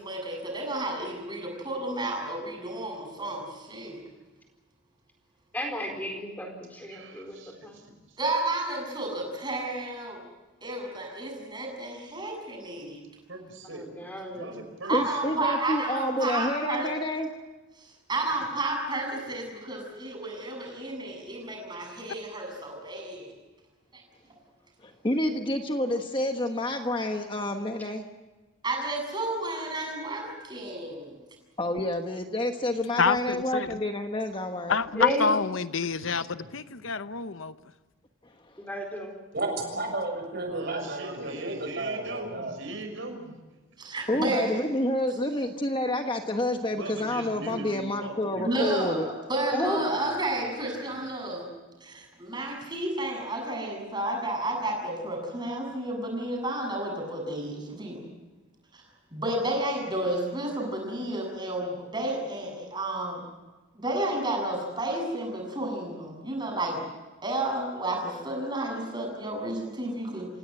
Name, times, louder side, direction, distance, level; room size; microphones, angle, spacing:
voice 1, 0.0-4.0 8.2-10.2 10.6-13.0 14.9-16.9 17.8-23.3 23.9-24.0 25.2-25.4 28.6-31.2 43.8-44.6 48.2-51.5 51.8-58.0 58.7-58.8 59.1-63.2 63.7-66.9 67.2-70.3, right 1 dB, 20° right, 7.4 m, -31 dB
voice 2, 5.5-7.8 13.7-14.6 34.9-35.3 38.6-39.2 49.5-49.9, equal, 10° left, 4.3 m, -32 dB
voice 3, 6.9-8.2 13.3-13.9 14.3-15.3 40.5-43.4 46.7-48.6 49.8-49.9 50.2-50.5 50.8-50.9, right 2 dB, 65° right, 5.6 m, -40 dB
voice 4, 14.9-17.3 24.8-28.0 31.6-34.8 44.1-49.1, left 1 dB, 25° left, 1.3 m, -29 dB
voice 5, 33.0-33.7 34.7-37.5, left 5 dB, 70° left, 0.8 m, -27 dB
voice 6, 39.3-42.6, right 2 dB, 50° right, 7.2 m, -32 dB
27.5 x 17.5 x 7.8 m
head